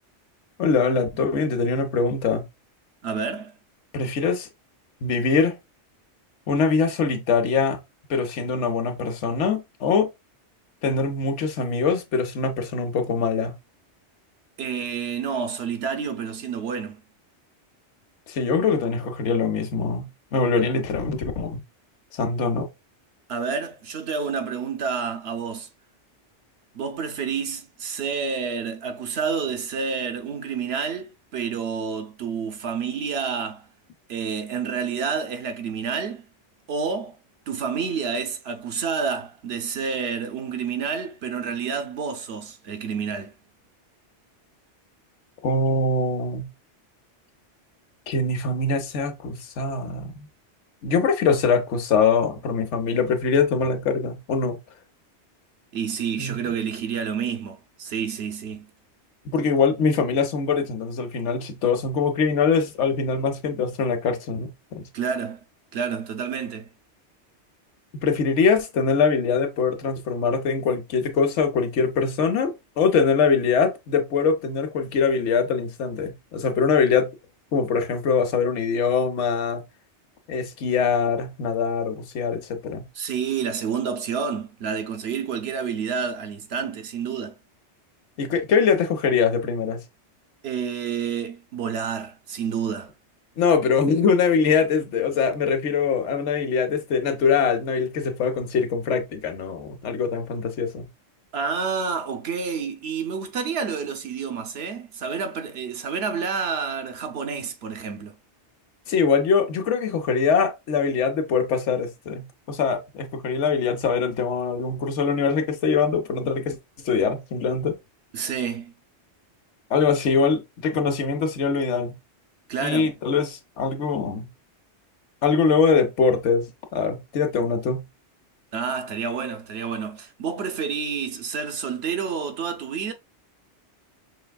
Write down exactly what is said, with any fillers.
Hola, hola, todo bien, te tenía una pregunta. A ver. ¿Prefieres vivir una vida solitaria pero siendo una buena persona o tener muchos amigos pero ser una persona un poco mala? Eh, no, solitario, pero siendo bueno. Sí, yo creo que también escogería lo mismo. Me volvería literalmente como un santo, ¿no? A ver, yo te hago una pregunta a vos. ¿Vos preferís ser acusado de ser un criminal, pero tu familia eh, en realidad es la criminal? ¿O tu familia es acusada de ser un criminal, pero en realidad vos sos el criminal? O que mi familia sea acusada. Yo prefiero ser acusado por mi familia, preferiría tomar la carga, ¿o no? Y sí, yo creo que Mm. elegiría lo mismo. Sí, sí, sí. Porque igual mi familia son varios, entonces al final, si todos son como criminales, al final más gente va a estar en la cárcel, ¿no? Entonces, Claro, claro, totalmente. ¿preferirías tener la habilidad de poder transformarte en cualquier cosa o cualquier persona? ¿O tener la habilidad de poder obtener cualquier habilidad al instante? O sea, pero una habilidad como por ejemplo saber un idioma, esquiar, nadar, bucear, etcétera. Sí, la segunda opción, la de conseguir cualquier habilidad al instante, sin duda. ¿Y qué, qué habilidad te escogerías de primeras? Eh, volar, sin duda. No, pero una habilidad, este, o sea, me refiero a una habilidad este, natural, una habilidad que se pueda conseguir con práctica, no algo tan fantasioso. Ah, ok. Y me gustaría lo de los idiomas, ¿eh? Saber, apre- eh, saber hablar japonés, por ejemplo. Sí, igual yo, yo creo que escogería la habilidad de poder pasar este. O sea, escogería la habilidad de saber el tema de un curso de la universidad que esté llevando, pero no tener que estudiar, simplemente. Sí, Algo así, igual reconocimiento sería lo ideal. Y claro. tal vez algo, algo luego de deportes. A ver, tírate una tú. Ah, estaría bueno, estaría bueno. ¿Vos preferís ser soltero toda tu vida?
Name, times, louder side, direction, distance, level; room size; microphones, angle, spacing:
voice 1, 0.6-2.4 3.9-4.5 5.0-5.6 6.5-7.8 8.1-10.1 10.8-13.5 18.3-21.6 22.1-22.7 45.4-46.5 48.1-50.3 50.8-54.6 56.2-56.4 59.2-64.9 67.9-77.1 77.5-79.6 80.3-82.9 88.2-89.8 93.4-100.9 108.9-116.6 116.8-117.8 119.7-122.0 122.6-124.3 125.2-126.5 126.7-127.8, left 5 dB, 80° left, 1.1 m, -23 dB
voice 2, 3.0-3.6 14.6-17.0 23.3-25.7 26.7-33.7 34.1-36.3 36.7-37.2 37.5-43.3 55.7-58.7 64.9-65.4 65.7-66.7 82.9-87.4 90.4-92.9 101.3-108.2 118.1-118.7 122.5-122.9 128.5-132.9, right 6 dB, 65° right, 1.0 m, -29 dB
5.5 x 3.3 x 2.2 m
omnidirectional pair, 1.2 m